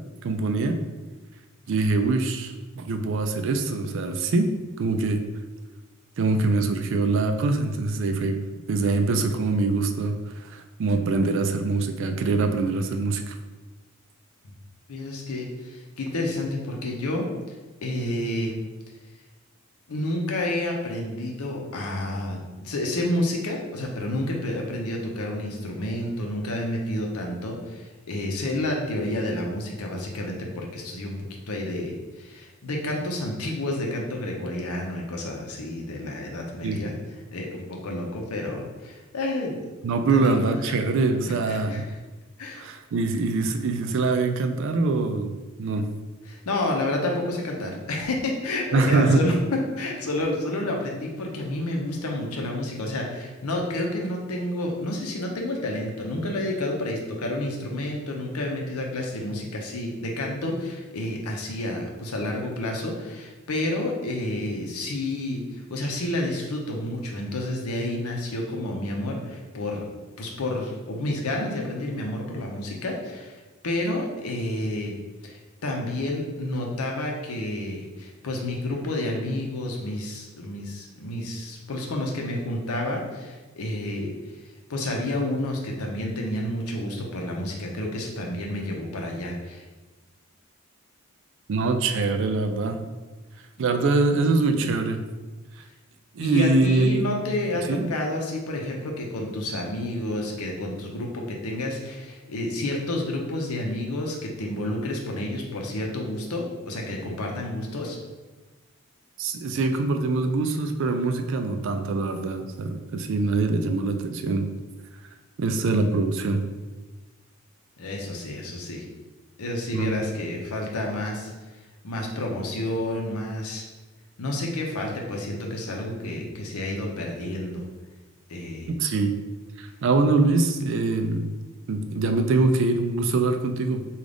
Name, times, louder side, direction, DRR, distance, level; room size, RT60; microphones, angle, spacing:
voice 1, 0.2-0.8 1.7-4.5 4.8-5.2 6.2-13.3 36.6-36.8 39.8-41.9 42.6-45.3 45.6-45.9 48.7-49.2 91.5-92.8 93.6-95.0 96.1-97.1 97.7-97.9 109.2-114.5 115.4-116.4 119.7-120.0 128.7-129.2 129.6-131.3 131.7-133.9, right 3 dB, 60° right, 6 dB, 0.3 m, -24 dB
voice 2, 14.9-17.3 17.8-18.6 19.9-31.2 31.5-36.9 37.3-39.6 40.1-40.3 40.6-40.8 41.5-42.0 42.4-42.7 46.3-69.8 70.2-73.4 73.6-74.9 75.2-84.1 84.7-89.6 96.2-108.0 117.8-118.9 119.4-121.3 121.8-123.6 124.2-127.6 128.3-128.7, left 1 dB, 90° left, 0 dB, 0.7 m, -30 dB
3.7 x 2.4 x 3.4 m, 1.2 s
head